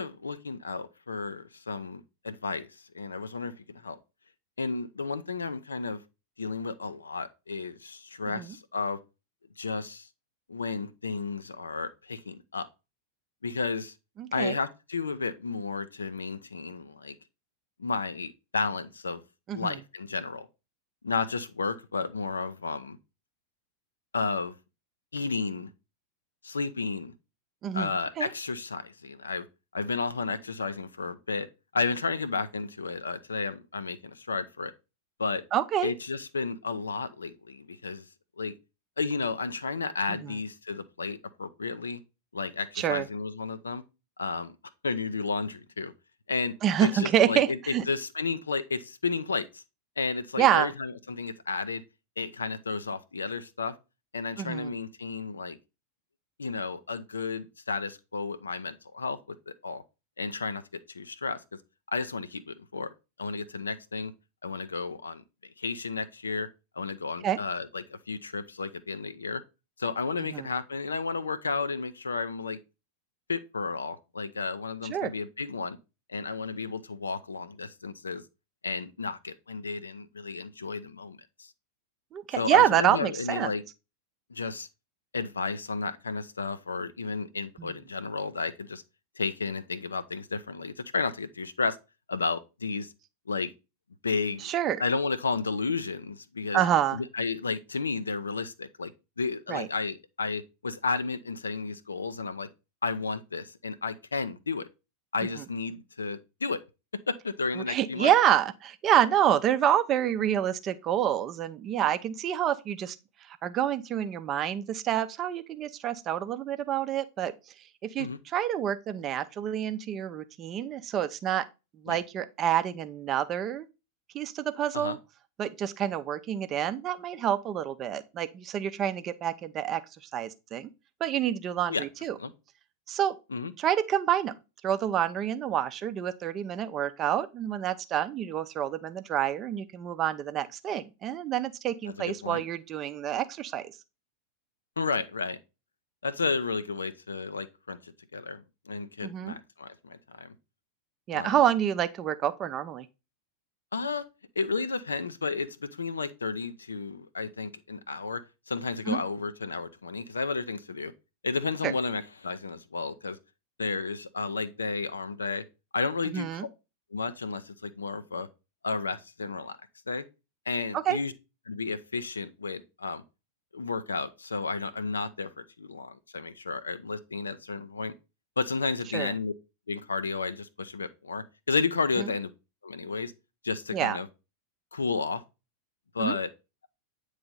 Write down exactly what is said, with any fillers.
Looking out for some advice, and I was wondering if you could help. And the one thing I'm kind of dealing with a lot is Mhm. stress of just when things are picking up because I Okay. have to do a bit more to maintain like my balance of life Mhm. in general. Not just work, but more of um of eating, sleeping, Mhm. uh, Okay. exercising. I've I've been off on exercising for a bit. I've been trying to get back into it. Uh, today I'm I'm making a stride for it, but Okay. it's just been a lot lately because like uh, you know I'm trying to add Mhm. these to the plate appropriately. Like Sure. exercising was one of them. Um, I need to do laundry too, and it's just like Okay. it, it's a spinning plate. It's spinning plates, and it's like every Yeah. time something gets added, it kind of throws off the other stuff. And I'm trying to Mhm. maintain like you know, a good status quo with my mental health with it all and try not to get too stressed because I just want to keep moving forward. I want to get to the next thing. I want to go on vacation next year. I want to go on Okay. uh like a few trips like at the end of the year. So I want to make it Mhm. happen and I want to work out and make sure I'm like fit for it all. Like uh one of them's gonna Sure. be a big one and I want to be able to walk long distances and not get winded and really enjoy the moments. Okay. So I Yeah, was that hoping all you have makes any like sense. just advice on that kind of stuff or even input in Mhm. general that I could just take in and think about things differently to try not to get too stressed about these like big Sure. I don't want to call them delusions because Uh-huh. th- I like to me they're realistic. Like the like Right. I I was adamant in setting these goals and I'm like I want this and I can do it. I Mhm. just need to do it during the next Right. few months. Yeah. Yeah, no, they're all very realistic goals. And yeah, I can see how if you just are going through in your mind the steps, how you can get stressed out a little bit about it. But if you Mhm. try to work them naturally into your routine, so it's not Yeah. like you're adding another piece to the Uh-huh. puzzle, but just kind of working it in, that might help a little bit. Like you said, you're trying to get back into exercising, but you need to do Yeah, laundry that's too. one of So them. Mhm. try to combine them. Throw the laundry in the washer, do a thirty minute workout. And when that's done, you go throw them in the dryer and you can move on to the next thing. And then it's taking That's a good place while point. you're doing the exercise. Right, right. That's a really good way to, like, crunch it together and could hmm maximize my time. Yeah. How Um, long do you like to work out for normally? uh, it really depends, but it's between, like, thirty to, I think, an hour. Sometimes I go hmm over to an hour twenty because I have other things to do. It depends on Sure. what I'm exercising as well. Because there's a leg day, arm day. I don't really do hmm core much unless it's, like, more of a a rest and relax day, and Okay. usually to be efficient with, um, workout, so I don't I'm not there for too long, so I make sure I'm lifting at a certain point, but sometimes at the Sure. end, doing cardio, I just push a bit more because I do cardio at hmm the end of them anyways, just to kind Yeah. of cool off, hmm but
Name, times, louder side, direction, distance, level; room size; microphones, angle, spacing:
voice 1, 0.0-2.7 2.9-4.0 4.6-6.0 6.4-9.0 9.6-10.1 10.5-12.7 13.4-13.9 14.3-17.1 17.8-19.2 19.5-20.5 21.0-23.0 24.1-24.5 25.1-25.7 26.4-27.1 27.7-29.5 29.7-31.5 31.7-34.7 35.2-35.4 35.8-38.0 38.4-38.5 39.0-42.0 42.3-43.8 44.2-44.6 44.8-45.9 46.3-46.5 46.8-47.6 47.9-49.6 50.0-51.8 52.2-53.7 54.1-55.6 56.4-59.2 59.5-59.8 60.2-60.6 60.9-61.4 61.9-62.9 63.2-64.1 64.4-66.5 66.8-69.4 69.8-72.6 73.3-75.8 76.1-78.2 78.6-81.5 82.3-83.6 84.3-84.7 85.1-88.8 89.2-91.8 92.1-92.9 93.3-93.5 94.0-94.5 94.8-96.6 96.9-98.9 99.2-102.5 102.8-104.7 105.1-106.6 107.1-108.1 118.0-118.2 121.9-122.0 124.7-125.0 131.7-131.8 132.2-132.3 133.3-133.5 141.9-142.4 144.8-145.4 146.0-150.3 151.1-151.3 153.7-154.1 154.4-158.2 158.5-160.9 161.2-163.2 163.6-165.4 165.7-166.5 166.9-168.3 168.6-169.6 169.9-170.0 170.5-171.1 171.5-173.0 173.5-177.9 178.4-179.3 179.7-182.3 182.6-183.1 183.4-184.1 184.7-185.2 185.9-186.3, left 4 dB, 75° left, 0.5 m, -32 dB
voice 2, 14.2-14.6 19.5-19.7 27.6-27.9 28.2-28.3 35.5-35.9 40.1-40.3 42.8-43.0 46.6-47.9 50.4-50.7 54.4-54.7 67.2-67.4 70.3-70.5 74.9-75.1 82.1-83.5 87.6-87.7 94.4-94.8 96.5-97.0 99.5-99.7 107.6-113.0 113.3-117.3 117.8-121.5 121.8-123.7 124.1-125.0 125.4-130.7 131.0-132.2 132.9-133.1 133.6-134.3 134.6-143.7 149.0-149.4 151.1-152.9 158.9-159.0 161.6-161.7 166.1-166.5 170.7-171.0 178.9-179.1 182.0-182.1 183.7-184.0 186.0-186.2, right 10 dB, 30° right, 0.6 m, -27 dB
8.6 x 3.2 x 3.9 m
figure-of-eight pair, 90°, 0 cm